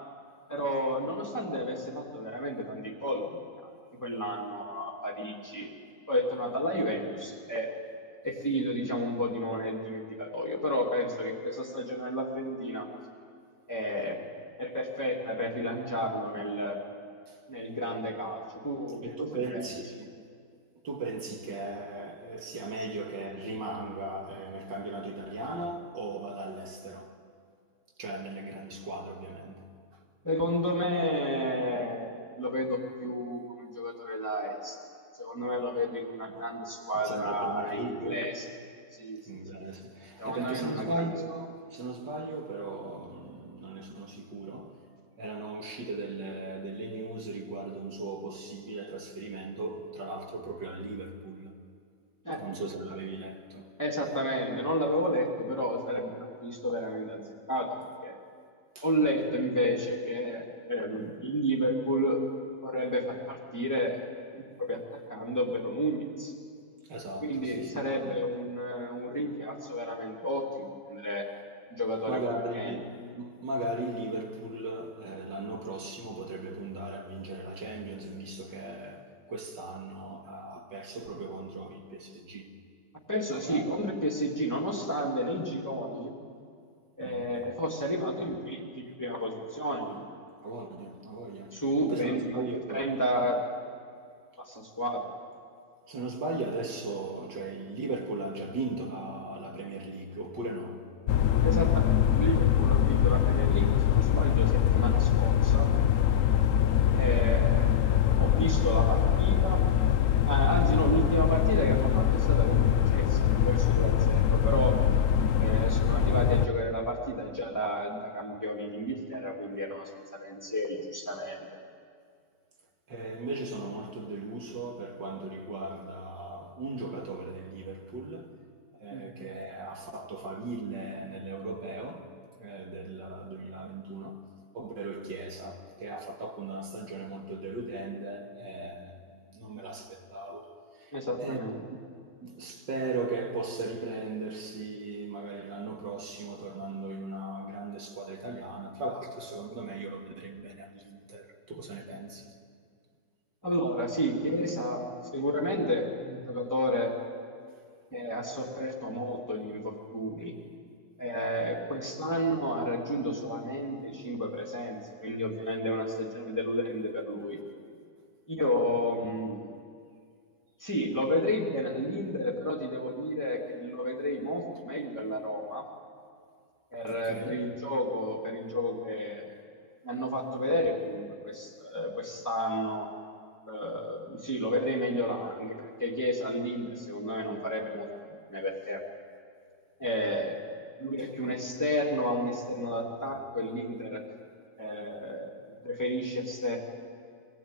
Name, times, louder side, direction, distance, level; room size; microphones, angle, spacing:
voice 1, 0.5-3.7 4.0-5.7 6.1-7.7 8.2-12.9 13.7-14.2 14.6-16.8 17.5-19.0 19.5-19.7 30.2-34.8 35.2-38.4 39.0-39.2 40.2-41.1 52.2-52.5 53.8-57.2 57.5-57.8 58.0-58.2 58.8-62.2 62.6-64.0 64.3-66.3 67.2-71.2 71.7-72.2 72.5-72.8 83.1-86.1 87.0-90.0 91.5-92.2 92.5-93.4 94.4-95.0 101.4-105.7 106.9-107.8 108.2-109.6 110.3-114.8 115.4-121.5 128.9-129.0 140.9-141.6 153.4-154.9 155.1-157.0 157.9-160.3 161.0-167.4 168.3-169.5 170.6-175.6 176.7-179.3 179.8-182.9 183.5-187.9 188.3-188.8 189.8-190.4 190.8-194.0 194.6-195.3 195.6-196.6, equal, 10° left, 2.8 m, -31 dB
voice 2, 19.0-20.3 20.8-27.2 28.0-30.0 36.3-36.5 36.9-38.3 39.3-44.8 45.2-51.5 52.4-53.7 58.8-58.9 66.8-68.3 72.1-82.6 83.3-83.7 87.0-87.4 90.4-93.0 95.9-100.9 122.9-128.4 128.8-132.1 132.4-134.2 134.5-140.5 140.8-141.4 142.2-152.3 176.9-177.4 191.0-191.2, right 2 dB, 85° right, 2.7 m, -38 dB
sound 1, 101.1-116.5, left 10 dB, 60° left, 1.0 m, -23 dB
24.5 x 18.5 x 9.2 m
omnidirectional pair, 1.9 m